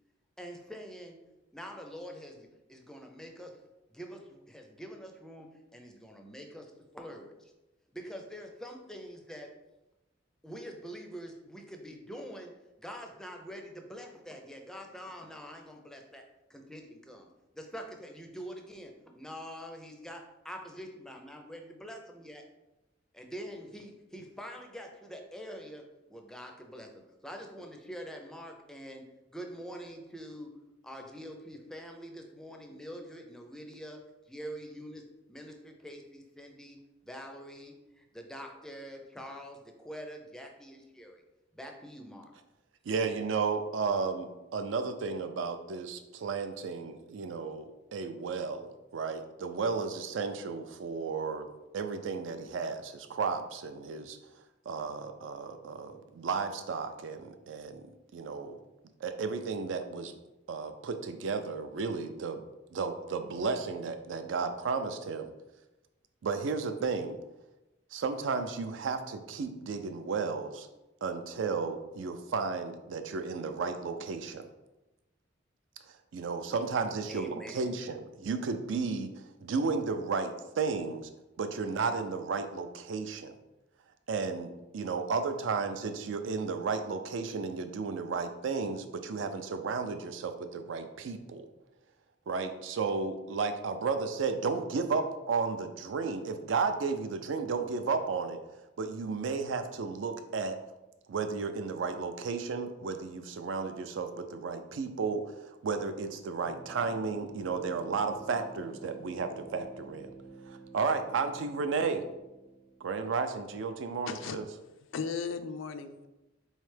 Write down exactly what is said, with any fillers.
and saying, now the Lord has is going to make us, give us, has given us room, and he's going to make us flourish. Because there are some things that we as believers, we could be doing. God's not ready to bless that yet. God said, oh, no, I ain't going to bless that. Contention comes. The second thing, you do it again. No, he's got opposition, but I'm not ready to bless him yet. And then he, he finally got to the area where God could bless him. So I just wanted to share that, Mark, and good morning to our G O T family this morning, Mildred, Noridia, Jerry, Eunice, Minister Casey, Cindy, Valerie, the doctor, Charles, DeQuetta, Jackie, and Sherry. Back to you, Mark. Yeah, you know, um, another thing about this planting, you know, a well, right? The well is essential for everything that he has, his crops and his uh, uh, uh, livestock and, and, you know, everything that was uh, put together, really the, the, the blessing that, that God promised him. But here's the thing. Sometimes you have to keep digging wells until you find that you're in the right location. You know, sometimes it's your location. You could be doing the right things, but you're not in the right location. And, you know, other times it's you're in the right location and you're doing the right things, but you haven't surrounded yourself with the right people. Right? So like our brother said, don't give up on the dream. If God gave you the dream, don't give up on it. But you may have to look at whether you're in the right location, whether you've surrounded yourself with the right people, whether it's the right timing. You know, there are a lot of factors that we have to factor in. All right, Auntie Renee, Grand Rising, G O T Morning, sis. Good morning.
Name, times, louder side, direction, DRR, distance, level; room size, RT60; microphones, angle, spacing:
voice 1, 0.4-1.2 1.5-3.6 3.9-7.5 7.9-9.5 10.4-16.2 16.5-17.3 17.5-22.4 23.1-30.5 30.8-34.0 34.3-35.0 35.3-36.8 37.0-41.2 41.5-42.3 77.1-77.8, equal, 5° left, 3 dB, 0.4 m, -45 dB
voice 2, 42.9-51.5 51.7-54.2 54.7-57.9 58.1-58.6 59.0-60.1 60.5-62.4 62.7-65.3 66.2-67.2 67.9-70.7 71.0-74.5 76.1-79.1 79.4-81.1 81.4-83.3 84.1-91.5 92.3-98.4 98.8-100.6 101.1-110.1 110.5-112.0 112.8-114.4, right 4 dB, 75° right, 8 dB, 0.4 m, -33 dB
sound 1, 106.4-113.1, right 3 dB, 50° right, 0.9 m, -50 dB
voice 3, 114.9-116.1, left 5 dB, 80° left, 9 dB, 0.4 m, -36 dB
3.7 x 3.2 x 3.2 m, 1.0 s
head